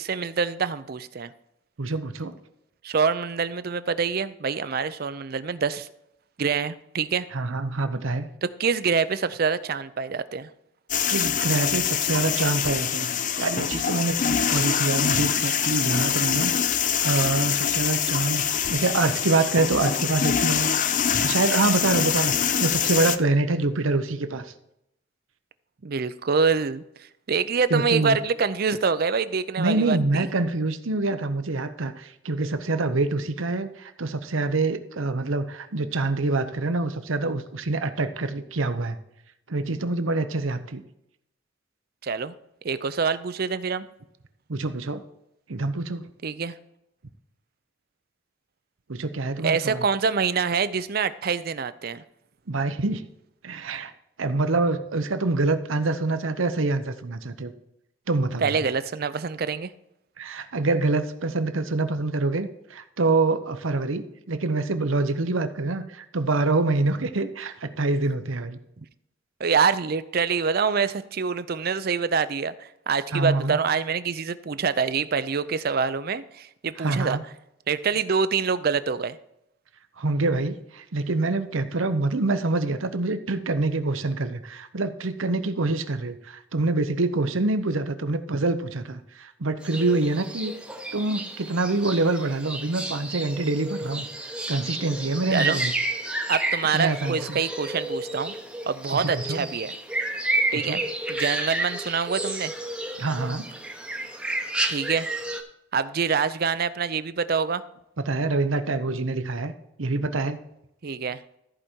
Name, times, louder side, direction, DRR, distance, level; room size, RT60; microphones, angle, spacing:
voice 1, 0.0-1.3 2.8-5.9 6.4-7.3 8.4-10.5 25.8-30.3 42.0-42.3 42.6-43.9 46.2-46.6 49.4-52.0 58.4-59.7 68.8-68.9 69.4-77.2 77.7-79.2 95.3-95.6 96.3-98.3 98.7-99.7 100.5-100.8 101.1-102.5 104.7-105.1 105.7-107.6 110.8-111.2, right 5 dB, 50° right, 14 dB, 0.5 m, -25 dB
voice 2, 1.8-2.4 7.3-8.3 11.1-20.7 21.2-24.5 27.7-28.2 29.6-39.0 39.5-40.8 44.5-45.0 45.5-46.1 48.9-49.8 52.5-53.0 53.4-53.9 54.2-57.5 58.1-58.6 60.2-68.6 73.1-73.6 76.8-77.2 80.0-90.6 90.9-94.1 94.5-95.7 96.7-97.4 98.9-99.5 100.5-100.8 103.0-103.5 108.0-109.5 109.8-110.4, right 3 dB, 85° right, 10 dB, 0.8 m, -26 dB
sound 1, 10.9-23.2, left 8 dB, 40° left, 0.5 m, -24 dB
sound 2, 89.6-105.4, right 2 dB, 5° right, 0.8 m, -31 dB
14.0 x 5.0 x 4.5 m, 0.80 s
head